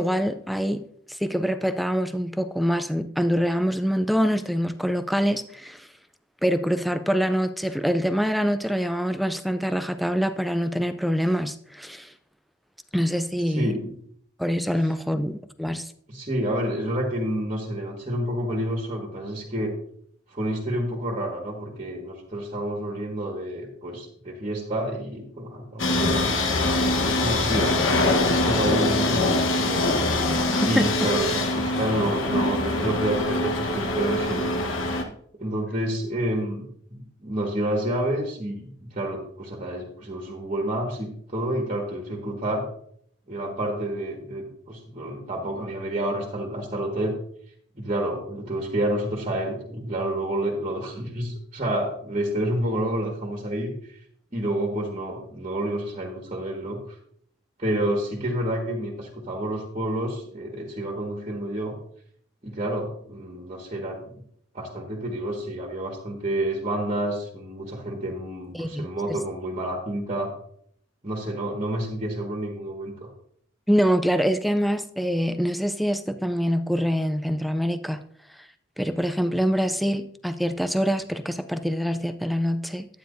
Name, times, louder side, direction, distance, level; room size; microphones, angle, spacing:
voice 1, 0.0-5.9 6.4-12.1 12.9-13.7 14.4-15.9 30.6-30.9 68.5-69.2 73.7-78.0 78.8-82.9, equal, ahead, 0.4 m, -25 dB
voice 2, 13.5-13.9 15.1-15.2 16.1-19.7 20.3-26.4 26.8-29.8 30.6-34.6 35.4-42.6 43.3-47.2 47.7-53.7 54.3-57.0 57.6-61.8 62.4-64.0 64.5-70.3 71.0-73.1, right 1 dB, 30° right, 1.6 m, -29 dB
sound 1, 25.8-35.0, left 2 dB, 80° left, 1.2 m, -23 dB
11.5 x 9.3 x 2.6 m
head